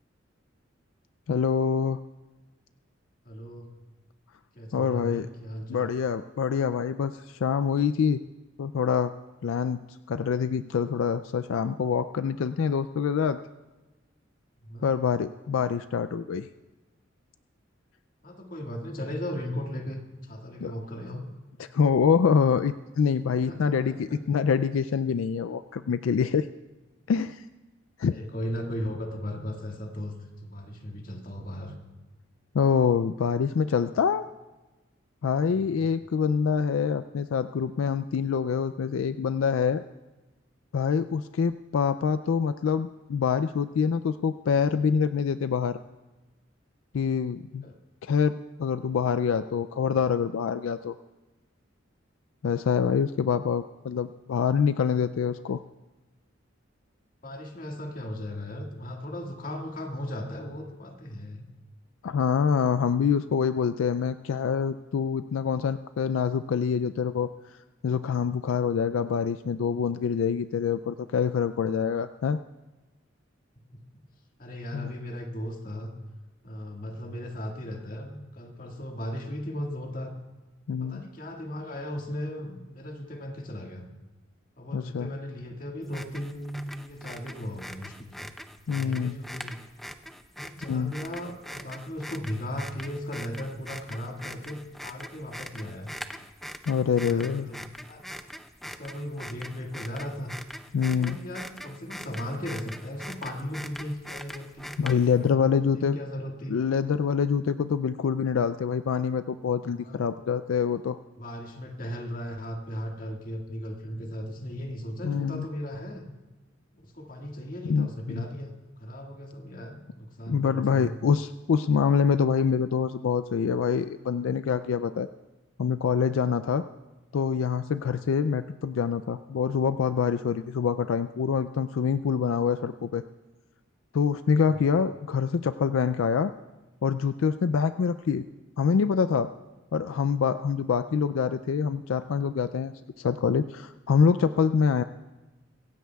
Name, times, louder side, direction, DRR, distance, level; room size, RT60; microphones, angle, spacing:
voice 1, 1.3-2.0 4.7-5.3 5.7-8.2 8.6-9.1 9.4-13.4 14.8-16.5 20.6-20.7 21.6-26.5 27.1-27.5 28.0-28.1 32.5-34.3 35.2-39.8 40.7-45.8 46.9-47.7 48.0-50.9 52.4-55.6 62.0-67.6 67.8-72.4 74.7-74.9 80.7-81.0 84.7-85.1 88.7-89.2 90.7-90.9 96.7-97.5 100.7-101.2 104.8-106.0 106.5-111.0 115.0-115.5 117.6-118.2 120.3-125.1 125.6-126.6 127.1-133.0 133.9-136.3 136.8-138.2 138.6-139.3 139.7-144.8, left 6 dB, 80° left, 12 dB, 0.4 m, -25 dB
voice 2, 3.2-3.7 4.5-5.9 14.6-14.9 18.2-21.2 23.5-24.0 28.1-31.8 35.5-35.9 47.6-47.8 57.2-61.5 73.7-73.8 74.4-75.9 76.4-80.1 80.8-83.9 84.6-88.3 88.7-89.6 90.4-95.9 96.7-98.1 98.6-100.3 100.9-104.7 105.2-106.6 109.7-110.1 111.2-116.1 116.8-121.0 134.5-134.6, equal, 45° left, 1 dB, 1.8 m, -37 dB
sound 1, 85.8-105.3, equal, ahead, 0.5 m, -42 dB
25.0 x 15.5 x 2.3 m, 1.1 s
head